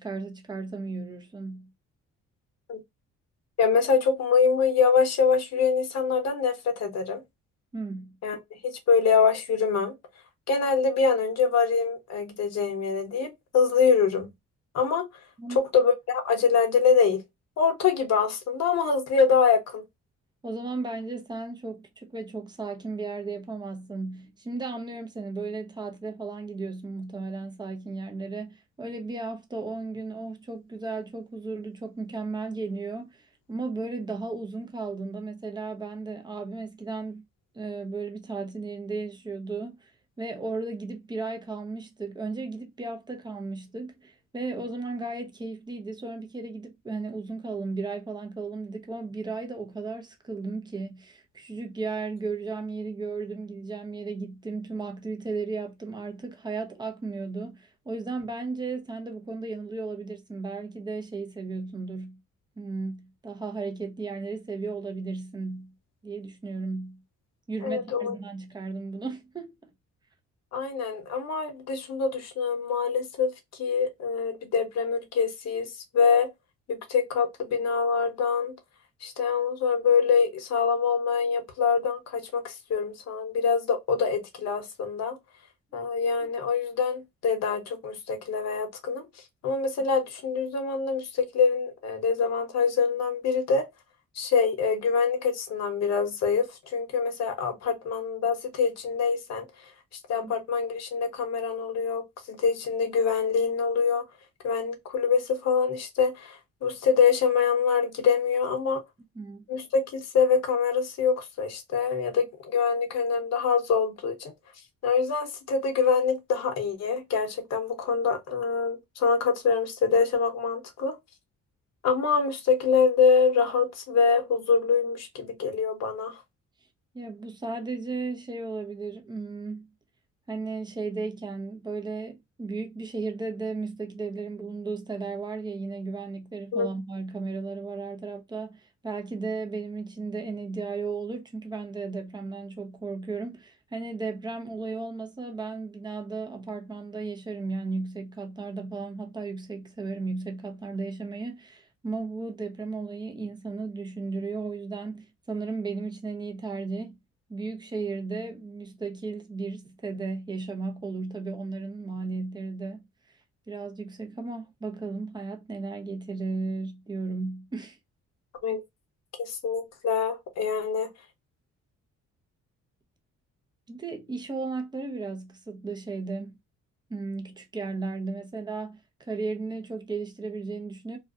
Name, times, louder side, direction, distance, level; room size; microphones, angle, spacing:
voice 1, 0.0-1.7 7.7-8.1 15.4-15.6 20.4-37.2 37.5-39.9 40.2-62.2 62.6-65.7 66.0-67.0 67.5-69.6 100.2-100.3 109.2-109.4 126.9-129.6 130.3-157.0 157.3-162.8 163.5-167.8 173.7-176.3 176.9-181.0, right 3 dB, 15° right, 0.6 m, -35 dB
voice 2, 3.6-7.2 8.2-8.4 8.6-9.9 10.5-14.3 14.7-15.0 15.5-17.2 17.6-19.8 67.6-68.1 70.5-73.3 73.6-76.3 76.7-78.5 79.0-85.2 85.7-89.0 89.4-93.7 94.2-96.4 96.7-99.4 100.1-104.0 104.4-108.8 109.5-114.3 114.8-121.0 121.8-126.2 136.5-136.7 168.4-168.6 169.2-170.9, left 5 dB, 60° left, 0.8 m, -24 dB
2.4 x 2.2 x 2.4 m
cardioid pair, 90°, 30 cm